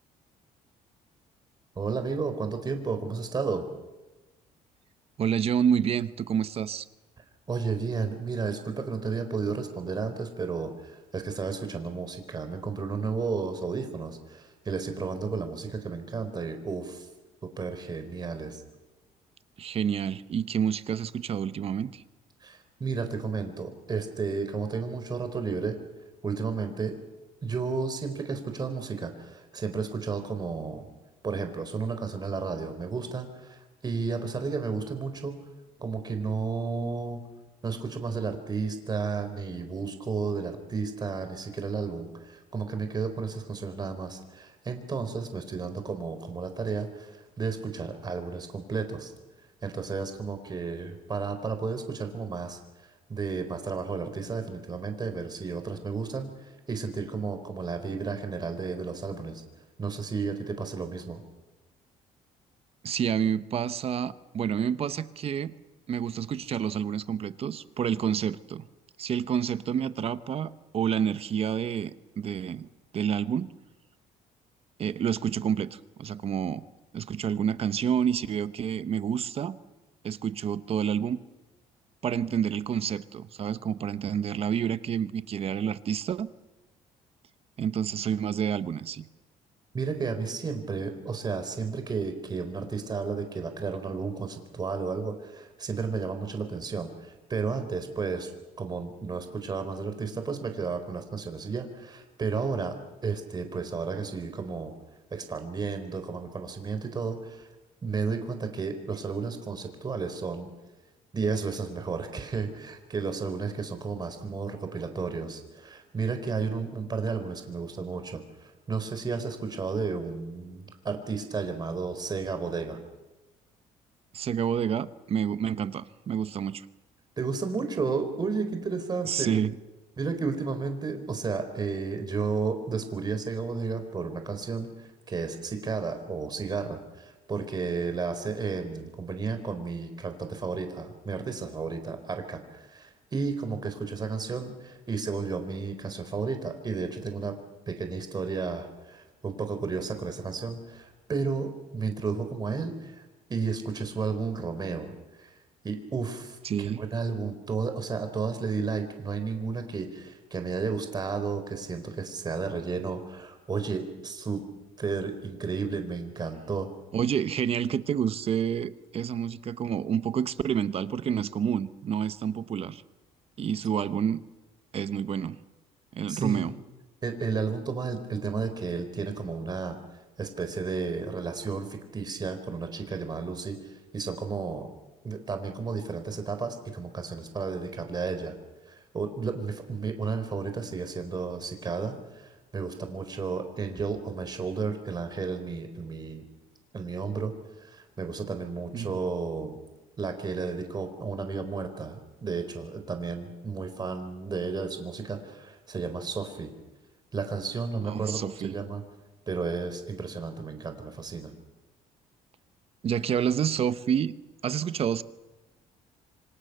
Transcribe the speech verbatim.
Hola amigo, ¿cuánto tiempo? ¿Cómo has estado? Hola John, muy bien, ¿tú cómo estás? Oye, bien, mira, disculpa que no te había podido responder antes, pero es que estaba escuchando música. Me compré unos nuevos audífonos y le estoy probando con la música que me encanta y uff, súper geniales. Genial. ¿Y qué música has escuchado últimamente? Mira, te comento, este, como tengo mucho rato libre, últimamente, yo siempre que he escuchado música, siempre he escuchado como, por ejemplo, suena una canción en la radio, me gusta, y a pesar de que me guste mucho, como que no, no escucho más del artista, ni busco del artista, ni siquiera el álbum, como que me quedo con esas canciones nada más. Entonces me estoy dando como, como la tarea de escuchar álbumes completos. Entonces, como que para, para poder escuchar como más de más trabajo del artista, definitivamente, ver si otras me gustan y sentir como, como la vibra general de, de los álbumes. No sé si a ti te pasa lo mismo. Sí, a mí me pasa, bueno, a mí me pasa que me gusta escuchar los álbumes completos por el concepto. Si el concepto me atrapa o la energía de, de- del álbum, eh, lo escucho completo. O sea, como escucho alguna canción y si veo que me gusta, escucho todo el álbum para entender el concepto, ¿sabes? Como para entender la vibra que me quiere dar el artista. Entonces soy más de álbumes, sí. Mira que a mí siempre, o sea, siempre que, que un artista habla de que va a crear un álbum conceptual o algo, siempre me llama mucho la atención. Pero antes, pues, como no escuchaba más del artista, pues me quedaba con las canciones y ya. Pero ahora, este, pues ahora que estoy como expandiendo como mi conocimiento y todo, me doy cuenta que los álbumes conceptuales son diez veces mejor que, que los álbumes que son como más como recopilatorios. Mira que hay un, un par de álbumes que me gustan mucho. No sé si has escuchado de un artista llamado Sega Bodega. Sega Bodega me, me encanta, me gusta mucho. ¿Te gusta mucho? Oye, qué Sí. interesante. Mira que últimamente, o sea, eh, yo descubrí a Sega Bodega por una canción que es Cicada o Cigarra, porque la hace en compañía con mi cantante favorita, mi artista favorita, Arca. Y como que escuché esa canción y se volvió mi canción favorita. Y de hecho tengo una pequeña historia un poco curiosa con esa canción, pero me introdujo como a él y escuché su álbum Romeo. Y uff, qué buen Sí, álbum. Toda, o sea, a todas le di like. No hay ninguna que, que me haya gustado, que siento que sea de relleno. Oye, súper increíble, me encantó. oye, genial que te guste esa música como un poco experimental porque no es común, no es tan popular. Y su álbum es muy bueno, el Romeo. Sí, el, el álbum toma el, el tema de que él tiene como una especie de relación ficticia con una chica llamada Lucy y son como de- también como diferentes etapas y como canciones para dedicarle a ella. O- la- mi fa- mi- una de mis favoritas sigue siendo Cicada. Me gusta mucho Angel on My Shoulder, el ángel en mi, en mi, en mi hombro. Me gusta también Ujú. mucho la que le dedico a una amiga muerta. De hecho, también muy fan de ella, de su música. Se llama Sophie. La canción no me Ah, acuerdo cómo se Sophie. llama, pero es impresionante, me encanta, me fascina. Ya que hablas de Sophie, ¿has escuchado?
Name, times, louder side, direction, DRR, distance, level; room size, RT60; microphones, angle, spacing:
voice 1, 1.8-3.7 7.5-17.1 17.4-18.6 22.4-25.8 26.2-27.0 27.4-30.9 31.2-35.3 35.8-37.2 37.6-49.1 49.6-52.6 53.1-59.4 59.8-61.2 89.7-98.3 98.6-102.7 103.0-104.7 105.1-107.5 107.8-110.5 111.1-122.8 127.2-129.4 130.0-147.3 147.7-153.0 153.3-154.9 155.2-155.3 155.6-164.4 164.8-166.7 176.1-176.4 177.0-179.8 180.2-184.7 185.0-188.3 188.7-196.2 196.7-197.3 197.6-199.6 200.0-206.5 207.1-208.8 209.3-211.3, right 5 dB, 30° right, 7 dB, 4.2 m, -32 dB
voice 2, 5.2-6.9 19.6-22.0 62.8-65.5 65.9-68.7 69.0-72.7 72.9-73.5 74.8-76.6 76.9-79.5 80.0-81.2 82.0-86.3 87.6-89.1 124.1-126.6 129.1-129.5 156.4-156.8 166.9-172.8 173.4-174.2 174.7-175.4 175.9-176.5 198.7-199.0 207.8-208.6 212.8-214.1 214.4-215.0, right 8 dB, 45° right, 14 dB, 1.0 m, -29 dB
27.0 x 25.5 x 6.7 m, 1.1 s
cardioid pair, 120°, 14 cm